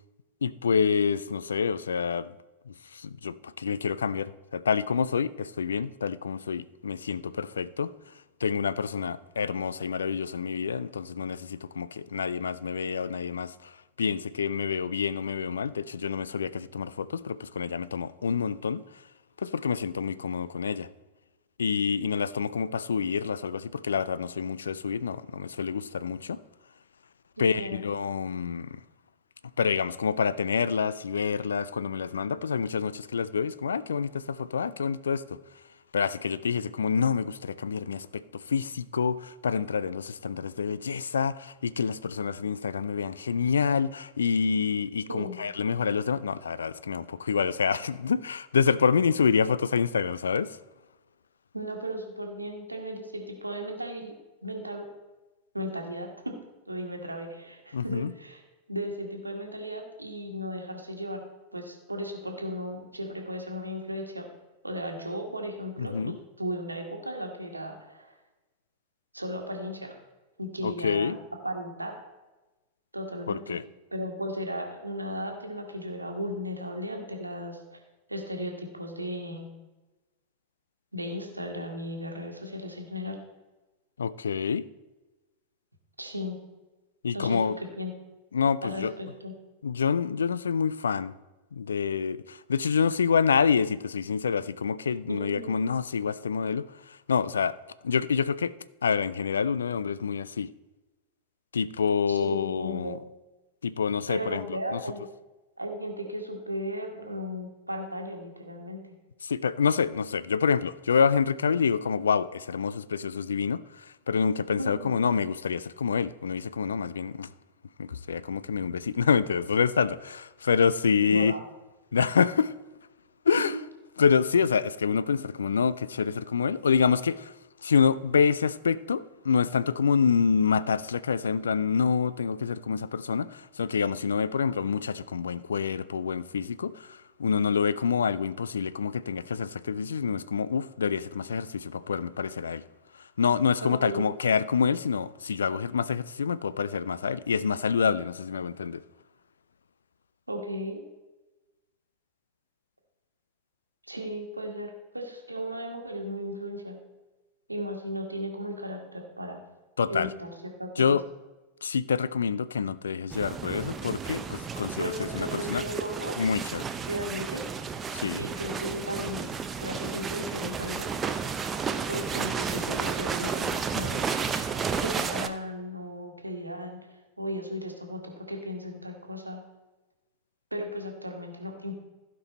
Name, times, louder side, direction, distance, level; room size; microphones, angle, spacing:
voice 1, 0.4-2.4 2.7-7.9 8.4-18.8 19.4-20.9 21.6-26.4 27.4-28.8 29.6-35.4 35.9-50.6 57.7-58.1 65.8-66.2 70.6-71.2 73.3-73.6 84.0-84.7 87.0-87.6 88.3-88.9 89.6-91.2 91.5-97.6 97.8-98.5 98.8-100.5 101.5-103.0 103.6-104.8 109.2-117.3 117.8-121.3 121.9-122.5 123.3-123.5 124.0-127.3 127.6-142.6 142.9-148.8 159.8-160.1 160.8-161.0 161.6-165.6 166.2-166.7 167.9-168.3, left 6 dB, 70° left, 0.3 m, -27 dB
voice 2, 27.4-27.8 45.1-45.4 51.5-54.2 54.4-54.9 55.5-56.4 56.7-58.4 58.7-61.2 61.5-64.3 64.6-68.1 69.1-70.0 70.4-71.1 71.4-71.9 72.9-73.6 73.9-77.8 78.1-79.5 80.9-83.2 86.0-86.4 87.1-87.9 88.6-89.3 95.1-95.5 102.1-103.0 104.1-105.1 105.6-109.0 114.6-114.9 121.1-121.4 123.5-123.6 143.6-144.1 150.3-150.8 153.9-156.8 157.5-159.4 159.9-160.3 160.6-160.9 164.8-166.2 166.9-167.4 168.2-170.9 171.9-174.2 174.8-176.9 177.2-179.4 180.5-181.7, equal, 85° right, 1.4 m, -35 dB
sound 1, 163.1-175.3, right 6 dB, 20° right, 0.6 m, -32 dB
15.0 x 5.4 x 4.0 m
figure-of-eight pair, 90°, 0 cm